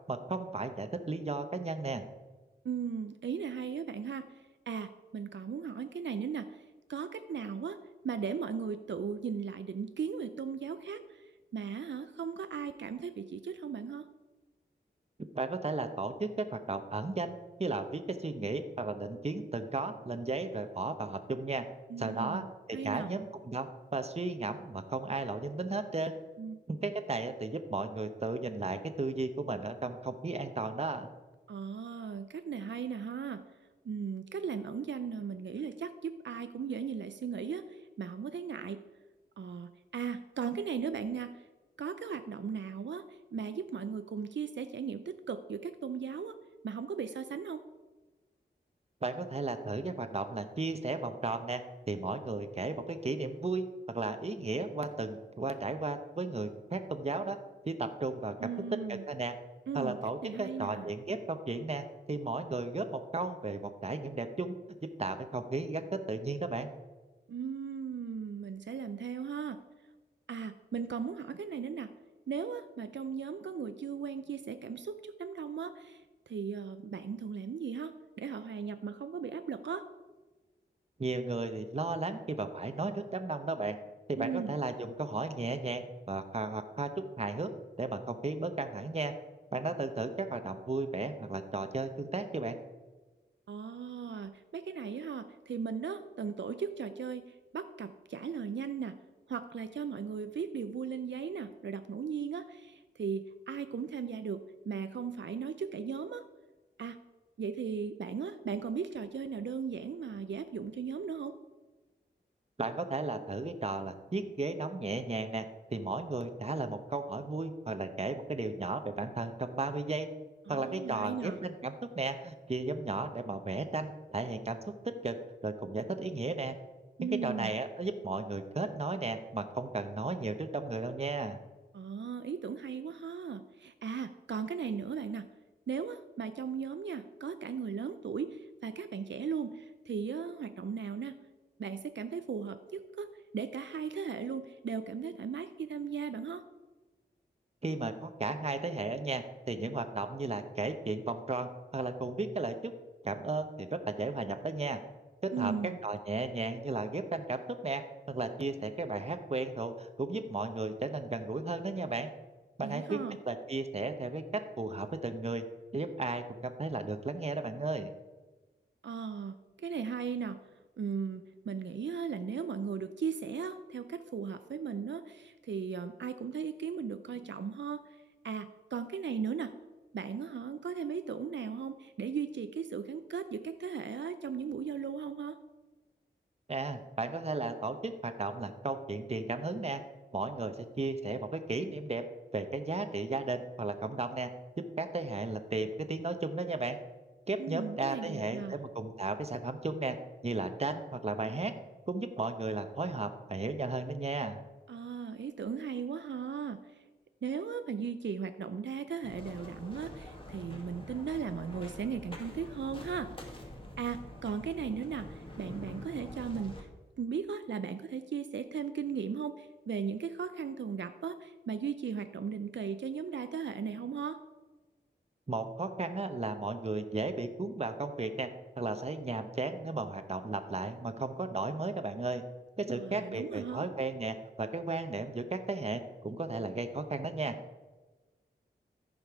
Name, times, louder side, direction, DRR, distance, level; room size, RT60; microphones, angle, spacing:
voice 1, 0.1-2.0 15.3-21.7 22.0-26.2 26.7-31.1 49.0-57.4 57.6-58.4 58.9-59.3 59.7-64.5 65.0-66.7 81.0-83.8 84.1-86.9 87.2-87.5 87.8-89.1 89.5-92.6 112.6-120.1 120.5-125.2 125.4-126.5 127.0-131.4 147.6-152.7 153.0-154.8 155.2-155.5 155.8-157.8 158.1-162.1 162.6-165.4 165.7-167.9 186.5-189.8 190.1-192.0 192.3-194.3 194.8-196.8 197.3-200.0 200.2-201.5 201.9-204.4 225.3-228.3 228.6-232.2 232.6-237.4, right 3 dB, 35° right, 8 dB, 0.9 m, -35 dB
voice 2, 2.6-6.6 6.9-7.8 8.0-14.1 21.9-22.5 22.7-23.1 26.4-26.6 31.5-33.4 33.8-38.8 39.4-41.5 41.8-46.4 46.6-47.6 58.4-59.0 59.7-60.9 67.3-69.6 70.3-71.9 72.3-79.9 84.2-84.5 93.5-99.0 99.3-106.2 106.8-107.0 107.4-111.4 120.5-121.4 127.0-127.5 131.7-135.3 135.7-141.2 141.6-143.1 143.3-146.4 155.3-155.8 162.6-163.2 168.8-179.5 179.9-185.4 197.4-198.6 204.7-206.8 207.2-213.4 213.8-216.7 217.0-224.2 232.7-233.7, right 6 dB, 75° right, 10 dB, 0.5 m, -37 dB
sound 1, 209.0-216.6, left 1 dB, 25° left, 1.8 m, -46 dB
14.0 x 5.3 x 4.8 m, 1.2 s
cardioid pair, 45°, 19 cm